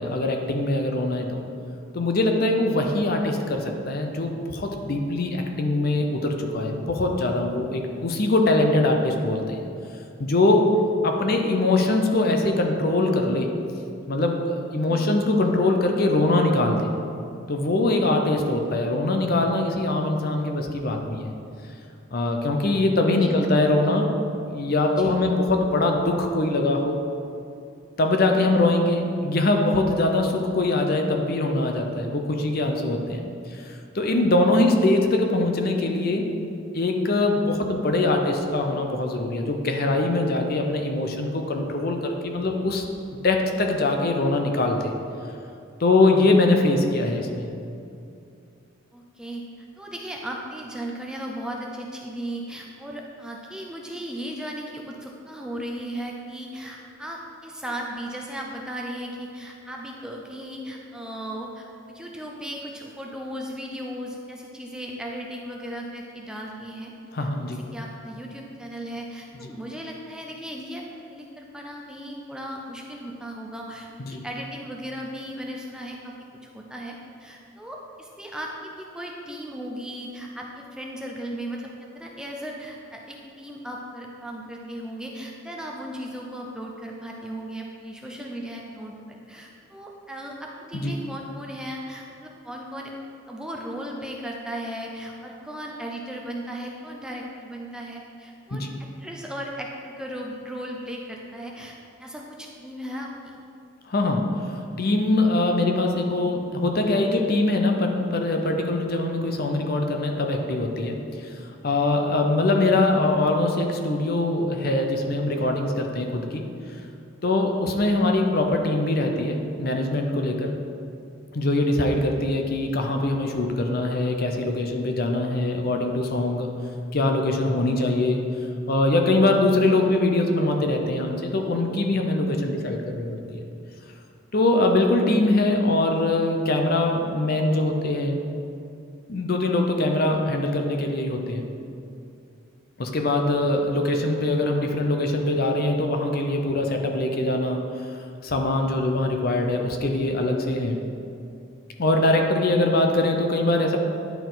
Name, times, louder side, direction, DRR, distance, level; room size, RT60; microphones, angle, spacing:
voice 1, 0.0-1.4 1.9-9.6 10.2-10.7 11.0-13.5 14.1-16.9 17.5-21.3 22.1-24.1 24.5-27.0 28.0-33.2 33.5-36.3 36.7-42.8 43.2-44.9 45.8-47.5 67.1-67.6 74.0-74.2 90.7-90.9 98.5-98.8 103.9-104.3 104.8-111.3 111.6-116.4 117.2-120.5 121.3-126.5 126.9-128.2 128.7-133.4 134.3-138.2 139.1-141.5 142.8-147.6 148.2-150.8 151.8-153.8, left 2 dB, 45° left, 3 dB, 0.6 m, -22 dB
voice 2, 48.9-49.4 49.8-66.9 67.2-70.8 71.1-73.9 74.2-76.1 76.5-81.7 81.9-92.9 93.3-103.4, equal, 5° right, -1 dB, 0.5 m, -36 dB
10.0 x 4.6 x 3.9 m, 2.5 s
head